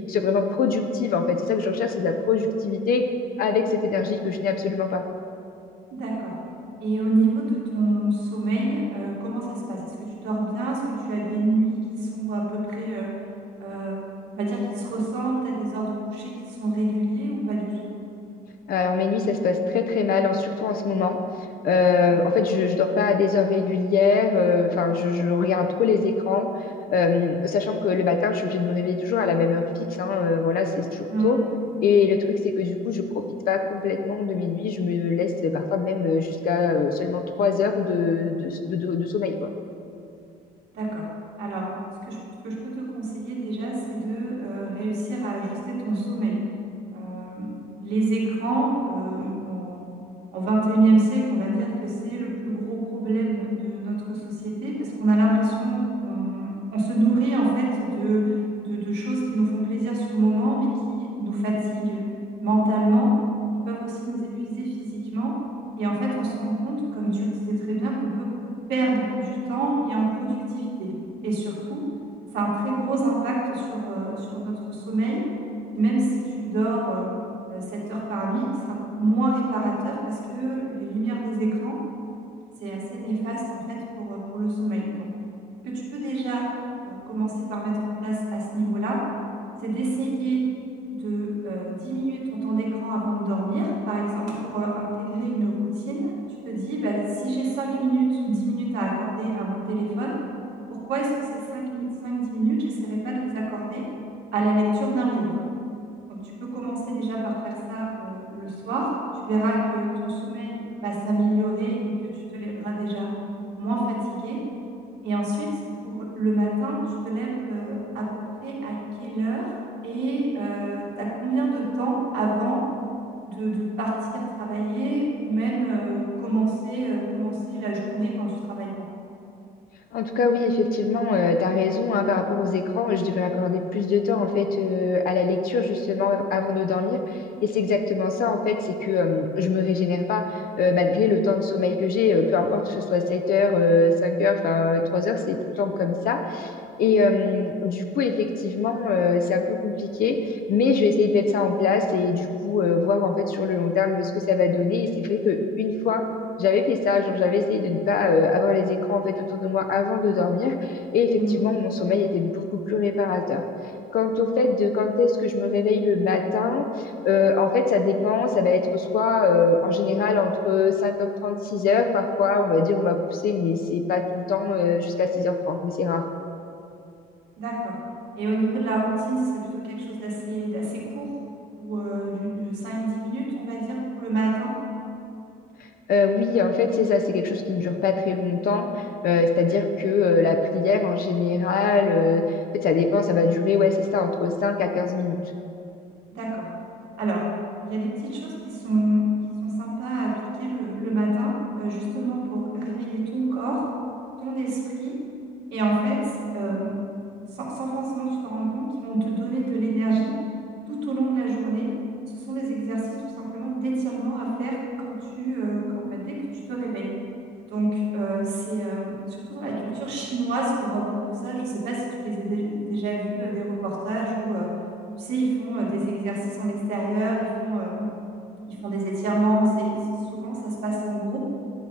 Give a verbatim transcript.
Je sois vraiment productive, en fait. C'est ça que je recherche, c'est de la productivité avec cette énergie que je n'ai absolument pas. Et au niveau de ton sommeil, heu, comment ça se passe? Est-ce que tu dors bien? Est-ce que tu as des nuits qui sont à peu près, heu heu, on va dire qui se ressemblent? Tu as des heures de coucher qui sont réguliers ou pas du tout? Alors mes nuits, ça se passe très, très mal, en surtout en ce moment. Heu, en fait, je je dors pas à des heures régulières, heu, enfin, je je regarde trop les écrans, hem, sachant que le matin, je suis obligée de me réveiller toujours à la même heure fixe, hein, heu, voilà, c'est toujours tôt et le truc, c'est que du coup, je profite pas complètement de mes nuits. Je me laisse parfois même, heu, jusqu'à, heu, seulement trois heures de de s de de de sommeil, quoi. D'accord. Alors, ce que je ce que je peux te conseiller déjà, c'est de, heu, réussir à ajuster ton sommeil. Hem, les écrans, heu, en en vingt et unième siècle, on va dire que c'est le plus gros problème de notre société parce qu'on a l'impression qu'on on se nourrit en fait de de de choses qui nous font plaisir sur le moment, mais qui nous fatiguent mentalement, qui peuvent aussi nous épuiser physiquement et en fait, on se rend compte, comme tu le disais très bien, qu'on peut perdre du temps et en productivité et surtout, ça a un très gros impact sur, heu, sur notre sommeil et même si tu dors, heu heu, sept heures par nuit, il sera moins réparateur parce que les lumières des écrans, c'est assez néfaste en fait pour, heu, pour le sommeil. Donc ce que tu peux déjà, heu, commencer par mettre en place à ce niveau-là, c'est d'essayer de, heu, diminuer ton temps d'écran avant de dormir. Par exemple, pour, heu, intégrer une routine, tu te dis: «Bah, si j'ai cinq minutes ou dix minutes à accorder à mon téléphone, pourquoi est-ce que ces cinq mi cinq dix minutes, j'essaierai pas de les accorder à la lecture d'un livre?» Donc tu peux commencer déjà par faire ça, heu, le soir. Tu verras que ton sommeil va s'améliorer et que tu te lèveras déjà moins fatigué et ensuite pour le matin, tu te lèves, heu, à peu près à quelle heure et heu, tu as combien de temps avant de de partir travailler ou même, heu, commencer, heu, commencer la journée quand tu travailles pas? En tout cas, oui, effectivement, heu, tu as raison, hein, par rapport aux écrans, je devrais accorder plus de temps, en fait, heu, à la lecture, justement, avant de dormir et c'est exactement ça, en fait, c'est que, hem, je me régénère pas, heu, malgré le temps de sommeil que j'ai, heu, peu importe que ce soit sept heures, heu, cinq heures, enfin, trois heures, c'est tout le temps comme ça et hem, du coup, effectivement, heu, c'est un peu compliqué, mais je vais essayer de mettre ça en place et du coup, heu, voir, en fait, sur le long terme, ce que ça va donner et c'est vrai qu'une fois, j'avais fait ça, genre j'avais essayé de ne pas, heu, avoir les écrans, en fait, autour de moi avant de dormir et Mmh. effectivement, mon sommeil était beaucoup plus réparateur. Quant au fait de quand est-ce que je me réveille le matin, heu, en fait, ça dépend, ça va être soit, heu, en général entre cinq heures trente, six heures, parfois, on va dire, on va pousser, mais c'est pas tout le temps, heu, jusqu'à six heures trente, mais c'est rare. D'accord et au niveau de la routine, ce serait plutôt quelque chose d'assez d'assez court ou heu, du de cinq dix minutes, on va dire, pour le matin? Heu, oui, en fait, c'est ça, c'est quelque chose qui ne dure pas très longtemps, heu, c'est-à-dire que, heu, la prière en général, heu, en fait, ça dépend, ça va durer, ouais, c'est ça, entre cinq à quinze minutes. D'accord. Alors, il y a des petites choses qui sont qui sont sympas à appliquer le le matin, heu, justement pour réveiller ton corps, ton esprit et en fait, hem, sans sans forcément que tu t'en rendes compte, qui vont te donner de l'énergie tout au long de la journée. Ce sont des exercices tout simplement d'étirement à faire quand tu, heu, quand bah, dès que tu te réveilles. Donc, heu, c'est, heu, surtout dans la culture chinoise qu'on voit beaucoup ça. Je ne sais pas si tu les as dé déjà vus, heu, des reportages où, heu, tu sais, ils font, heu, des exercices en extérieur, ils font, hem, ils font des étirements, c'est c'est souvent ça se passe en groupe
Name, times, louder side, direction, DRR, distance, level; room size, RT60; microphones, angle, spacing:
voice 1, 0.1-3.0 3.4-5.0 18.7-21.2 21.6-26.5 26.9-29.7 30.0-31.4 31.8-39.5 129.9-146.5 146.8-156.0 156.4-163.4 163.9-176.0 185.9-195.2, left 4 dB, 60° left, 6 dB, 0.7 m, -23 dB
voice 2, 5.9-6.4 6.8-13.1 13.6-14.0 14.3-18.0 22.0-22.1 31.1-31.4 40.7-41.1 41.4-41.7 42.1-46.4 46.9-47.5 47.8-49.8 50.3-62.0 62.4-63.1 63.7-65.4 65.8-68.3 68.7-70.9 71.2-71.9 72.3-75.3 75.7-77.1 77.5-81.8 82.6-85.1 85.6-86.5 86.9-89.0 89.6-90.5 90.9-96.1 96.4-100.2 100.7-103.9 104.3-105.3 106.1-108.9 109.2-113.1 113.6-114.4 115.0-115.5 115.8-119.6 119.8-122.7 123.3-128.9 161.1-161.4 177.4-177.8 178.2-181.2 181.6-184.5 196.1-196.5 197.0-197.3 197.6-199.1 199.4-203.6 204.2-205.0 205.5-206.8 207.3-210.2 210.7-211.7 212.1-216.9 217.5-219.0 219.3-224.5 225.0-227.9 228.5-229.8 230.1-231.2, right 2 dB, 80° right, -3 dB, 2.2 m, -26 dB
11.5 x 4.0 x 6.0 m, 2.5 s
cardioid pair, 110°, 17 cm